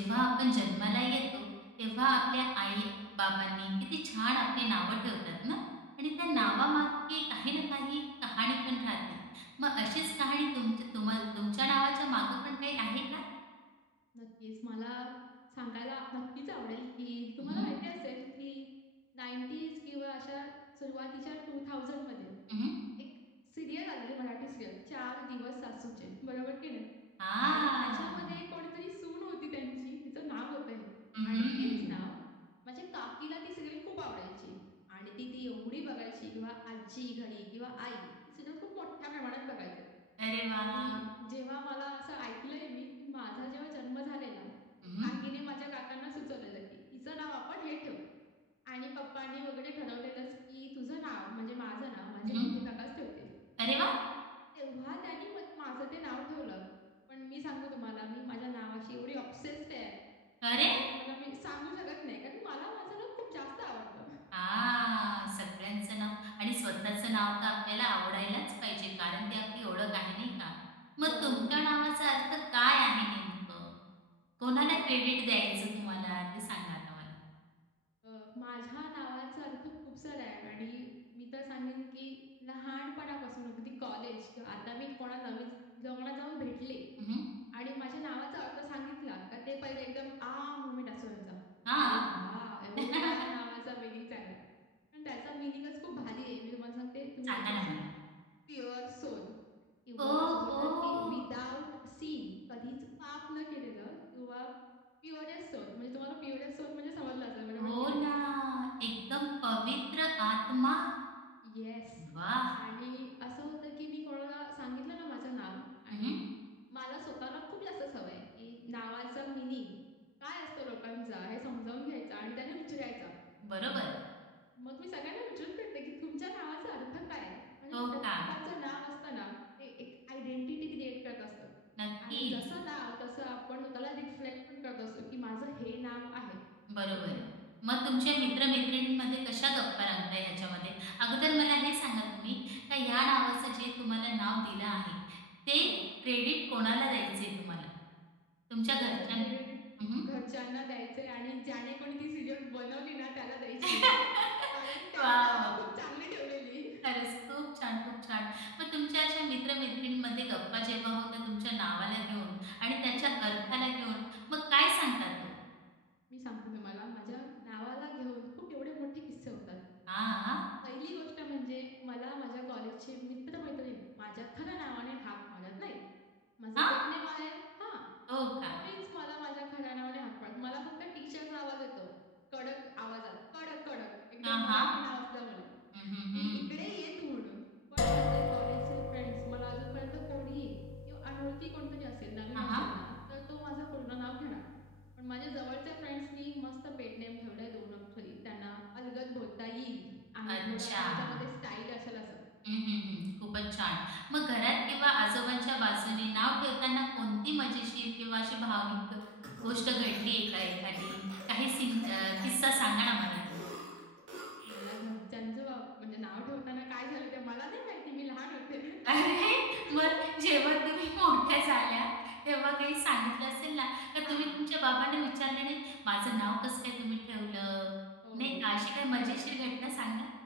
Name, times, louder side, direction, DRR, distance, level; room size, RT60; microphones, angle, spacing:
voice 1, 0.0-1.4 1.8-5.6 6.0-13.2 17.4-17.7 22.5-22.7 27.2-28.4 31.1-31.9 40.2-41.1 44.8-45.1 52.2-52.5 53.6-53.9 60.4-60.8 64.3-70.5 71.0-72.2 72.5-73.7 74.4-77.2 87.0-87.2 91.7-92.0 92.8-93.1 97.3-97.9 100.0-101.2 107.6-110.9 112.0-112.6 115.9-116.2 123.4-123.9 127.7-128.3 131.8-132.3 136.7-137.2 137.6-145.2 145.5-145.7 146.0-147.7 148.5-149.3 149.8-150.0 153.6-155.5 156.8-165.3 169.9-170.4 176.6-176.7 178.1-178.6 184.2-184.7 185.7-186.5 192.3-192.6 200.3-201.2 202.4-209.0 209.4-213.5 218.9-227.7 228.1-230.1, right 2 dB, 75° right, 0 dB, 1.7 m, -33 dB
voice 2, 6.3-6.7 14.1-15.2 15.5-18.7 19.1-20.5 20.8-22.4 23.0-23.1 23.5-26.8 27.4-30.9 31.2-32.2 32.6-34.6 34.9-39.7 40.6-44.5 45.0-46.6 46.9-48.0 48.6-53.3 54.5-56.6 57.1-59.9 60.6-64.2 71.0-71.7 74.5-74.8 78.0-79.6 79.8-80.9 81.1-86.8 87.5-94.4 94.9-97.8 98.5-99.3 99.9-104.5 105.0-108.0 111.4-112.0 112.5-116.3 116.7-119.8 120.2-123.1 123.9-124.0 124.6-128.0 128.3-131.5 132.0-136.4 136.9-137.3 138.1-138.3 145.6-145.9 148.6-149.5 150.0-154.0 154.2-156.8 163.0-163.2 166.1-169.6 170.6-175.8 176.4-177.9 178.5-181.9 182.3-185.5 185.8-190.6 190.9-194.4 195.0-202.2 204.4-204.6 214.4-219.3 219.5-220.0 224.0-224.4 228.0-228.4 228.9-229.2, left 2 dB, 55° left, 0 dB, 1.6 m, -43 dB
sound 1, 187.8-197.5, left 4 dB, 80° left, 0.7 m, -40 dB
sound 2, 209.0-214.9, right 1 dB, 60° right, 1.7 m, -47 dB
11.5 x 6.4 x 4.1 m, 1.4 s
head